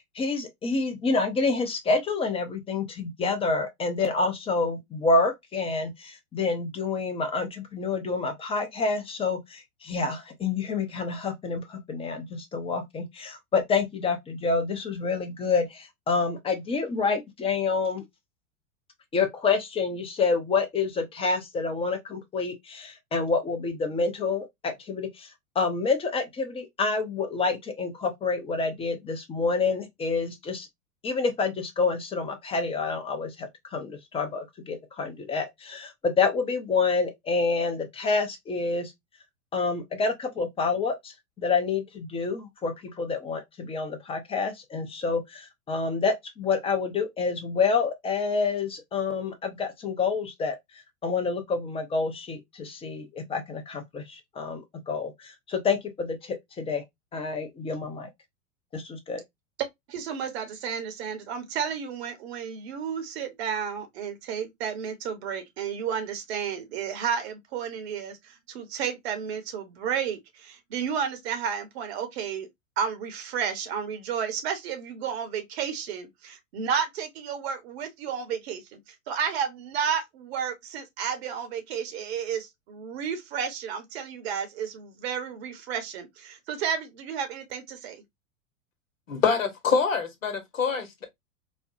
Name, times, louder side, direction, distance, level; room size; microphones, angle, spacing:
voice 1, 0.0-18.0 19.1-25.3 25.5-30.7 31.0-38.9 39.5-50.6 51.0-56.8 57.1-58.1 58.7-59.2, left 4 dB, 15° left, 0.7 m, -28 dB
voice 2, 59.6-72.5 72.8-88.0, right 7 dB, 50° right, 1.1 m, -32 dB
voice 3, 89.1-91.1, left 5 dB, 75° left, 1.1 m, -25 dB
4.2 x 2.2 x 2.6 m
figure-of-eight pair, 90°, 40 cm